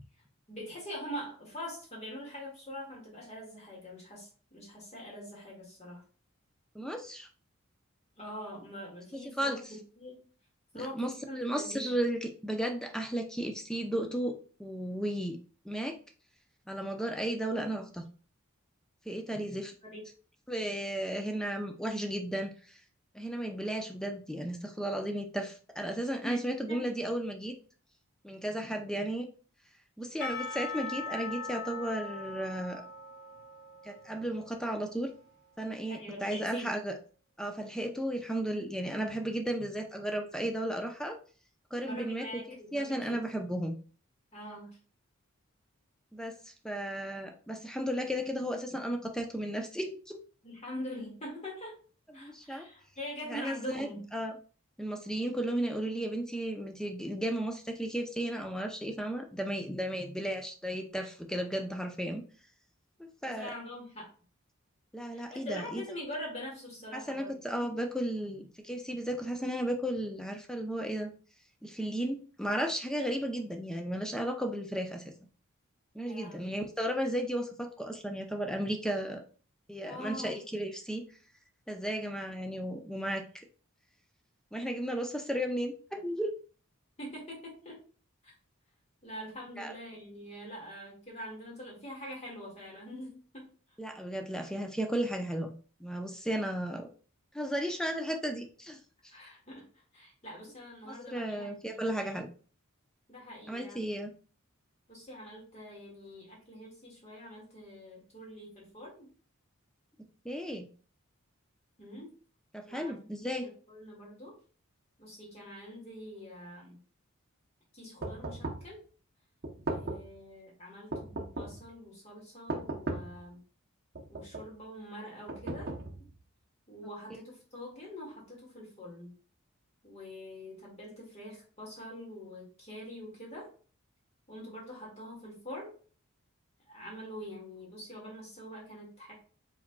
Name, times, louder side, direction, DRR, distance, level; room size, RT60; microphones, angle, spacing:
voice 1, 0.5-6.0 8.2-10.2 10.7-11.9 19.8-20.0 26.2-26.4 26.7-26.9 35.9-36.6 41.8-43.2 44.3-44.8 50.4-51.8 52.1-54.1 63.2-64.1 65.1-67.4 67.7-67.8 76.0-76.5 79.8-80.4 87.0-87.8 88.2-88.3 89.0-93.5 99.1-102.2 103.1-103.9 104.9-109.1 111.8-112.1 112.7-113.0 113.4-114.4 115.0-116.8 117.7-118.8 119.7-123.4 124.1-125.7 126.7-129.1 129.8-133.5 134.3-135.7 136.7-139.1, equal, 30° left, -3 dB, 1.8 m, -44 dB
voice 2, 6.7-7.3 9.3-9.6 10.8-15.4 15.6-15.9 16.7-18.0 19.1-19.7 20.5-22.8 23.1-27.5 28.2-29.3 30.0-32.8 33.8-35.1 35.6-36.9 37.4-41.2 41.7-43.8 46.1-50.2 52.1-52.7 53.3-54.3 54.8-62.2 63.0-63.5 64.9-65.8 66.9-71.1 71.6-75.1 75.9-79.2 79.7-81.0 81.7-83.2 84.5-86.3 89.6-89.7 93.8-95.5 95.8-96.9 97.3-98.8 100.8-102.3 103.5-104.1 110.2-110.7 112.5-113.5, right 1 dB, 5° left, 4 dB, 0.5 m, -34 dB
Percussion / Church bell, 30.2-35.4, left 4 dB, 80° left, 1.0 m, -41 dB
sound 1, 118.0-118.7 119.4-120.2 120.9-121.7 122.5-123.2 123.9-124.5 125.3-126.2, right 2 dB, 50° right, 0.7 m, -37 dB
4.8 x 4.1 x 2.2 m, 0.40 s
head